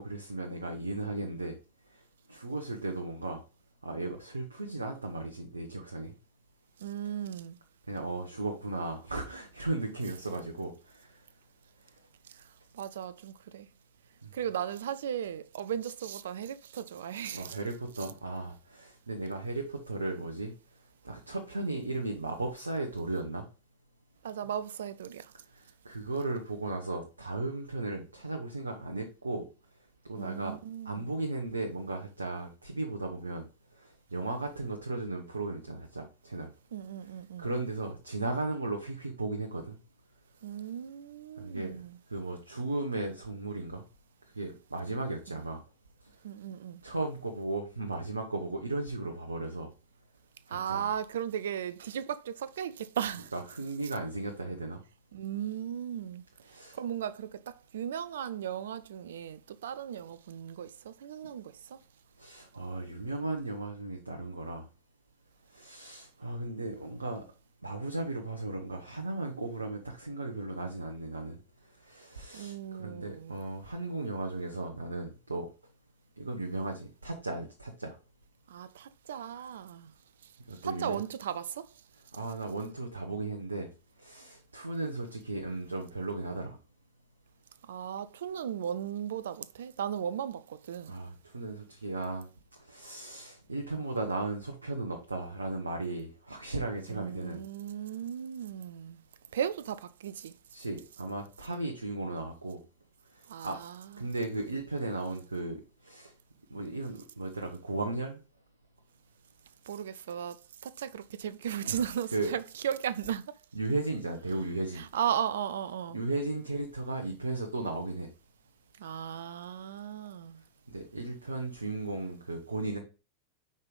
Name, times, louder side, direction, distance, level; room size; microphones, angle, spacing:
voice 1, 0.0-1.6 1.9-2.0 2.3-3.4 3.8-6.1 7.9-11.2 14.2-14.3 17.3-20.5 21.0-23.5 25.5-29.5 30.1-30.6 30.8-33.5 33.8-36.5 37.4-39.8 41.4-41.8 42.1-43.8 44.4-45.6 46.8-49.7 50.5-50.8 53.3-54.8 56.4-56.8 62.2-64.7 65.5-67.2 67.6-71.4 71.8-75.5 76.2-78.0 80.5-81.0 82.1-83.7 84.0-86.6 90.9-92.3 92.6-97.4 100.5-102.6 103.1-103.6 104.0-106.1 106.5-108.2 111.7-111.8 112.1-112.3 113.5-114.9 115.9-118.1 120.7-122.8, right 2 dB, 80° right, 0.9 m, -36 dB
voice 2, 6.8-7.6 12.3-12.4 12.7-13.7 14.3-17.6 24.2-25.3 30.2-31.1 36.7-37.5 40.4-42.0 45.3-45.4 46.2-46.8 50.5-53.3 55.1-56.2 56.7-61.8 72.3-73.3 78.5-79.9 80.6-81.7 87.7-90.9 96.9-99.0 99.3-100.4 103.3-104.1 109.7-110.4 110.6-113.4 114.7-116.0 118.8-120.4, right 9 dB, 60° right, 0.5 m, -36 dB
5.4 x 4.8 x 3.9 m
figure-of-eight pair, 90°, 0 cm